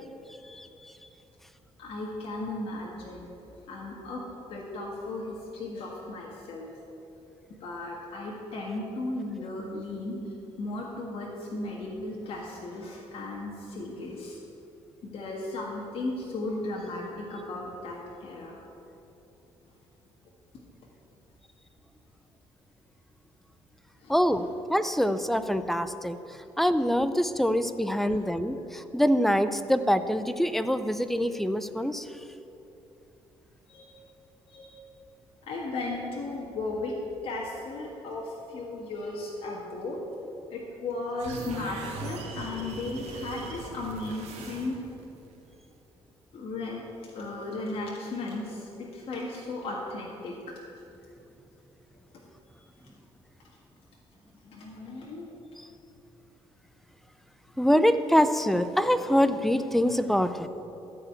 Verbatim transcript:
I can imagine. I'm a bit of a history buff myself, but I tend to le- lean more towards medieval castles and sagas. There's something so dramatic about that era. Oh, castles are fantastic. I love the stories behind them. The knights, the battle. Did you ever visit any famous ones? I went to Warwick Castle a few years ago. It was massive and they had this amazing re- uh, reenactments. It felt so authentic. Warwick Castle. I have heard great things about it.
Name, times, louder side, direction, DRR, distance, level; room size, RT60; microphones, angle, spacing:
voice 1, 1.8-4.2 4.5-6.7 7.5-14.4 15.0-18.6 24.0-24.1 28.0-28.2 33.7-34.0 34.5-34.7 35.4-36.9 37.2-40.0 40.5-44.8 46.3-46.8 47.1-50.5 54.4-55.3, left 2 dB, 60° left, -3 dB, 1.6 m, -36 dB
voice 2, 24.1-26.2 26.6-32.2 57.6-60.5, equal, ahead, 11 dB, 0.5 m, -25 dB
sound 1, 41.2-45.0, right 3 dB, 85° right, 1.6 m, -40 dB
13.5 x 4.9 x 8.6 m, 3.0 s
cardioid pair, 110°, 11 cm